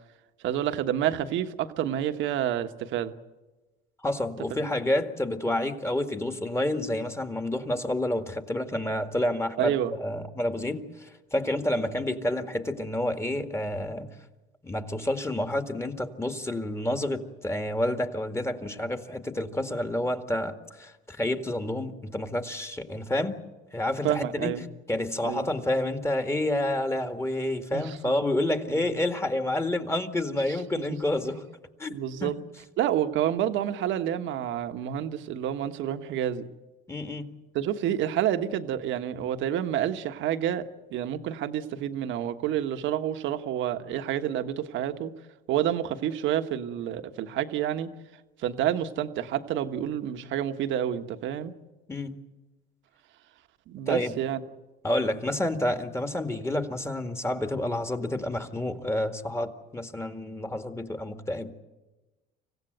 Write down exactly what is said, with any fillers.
مش عايز اقول لك دمها خفيف اكتر ما هي فيها استفاده. حصل. انت وفي فاهم. حاجات بتوعيك قوي في دروس اونلاين، زي مثلا ممدوح نصر الله، لو خدت بالك لما طلع مع احمد ايوه. آه، احمد ابو زيد. فاكر انت لما كان بيتكلم حته ان هو ايه آه ما توصلش لمرحله ان انت تبص لنظره آه والدك او والدتك، مش عارف حته الكسره اللي هو انت تخيبت ظنهم، انت ما طلعتش يعني فاهم. عارف انت الحته فاهمك. دي ايوه. كانت صراحه، فاهم انت ايه يا لهوي، فاهم. فهو بيقول لك ايه، الحق يا معلم انقذ ما يمكن انقاذه. بالظبط. لا وكمان برضه عامل حلقه اللي هي مع مهندس اللي هو مهندس ابراهيم حجازي. م- م. انت شفت دي الحلقه دي كانت يعني هو تقريبا ما قالش حاجه يعني ممكن حد يستفيد منها. هو كل اللي شرحه شرح هو ايه الحاجات اللي قابلته في حياته. هو دمه خفيف شويه في ال- في الحكي يعني. فانت قاعد مستمتع حتى لو بيقول مش حاجه مفيده قوي. انت فاهم. م. بس طيب يعني. اقول لك مثلا، انت انت مثلا بيجي لك مثلا ساعات بتبقى لحظات بتبقى مخنوق، آه، ساعات مثلا لحظات بتبقى مكتئب.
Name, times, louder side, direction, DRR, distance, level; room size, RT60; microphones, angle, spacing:
voice 1, 0.4-3.1 9.6-9.9 24.0-24.6 25.2-25.5 27.7-28.0 30.5-30.6 31.9-32.4 32.8-36.4 37.5-45.1 45.5-47.9 48.4-51.5 53.7-54.4, right 11 dB, 70° right, 8 dB, 1.4 m, -29 dB
voice 2, 4.0-14.1 14.6-23.4 23.7-24.5 24.9-31.4 31.8-31.9 32.2-32.3 36.9-37.3 51.9-52.2 53.9-54.2 54.8-61.5, left 1 dB, 15° left, 6 dB, 2.0 m, -29 dB
26.0 x 16.0 x 9.2 m, 1.1 s
supercardioid pair, 85°, 21 cm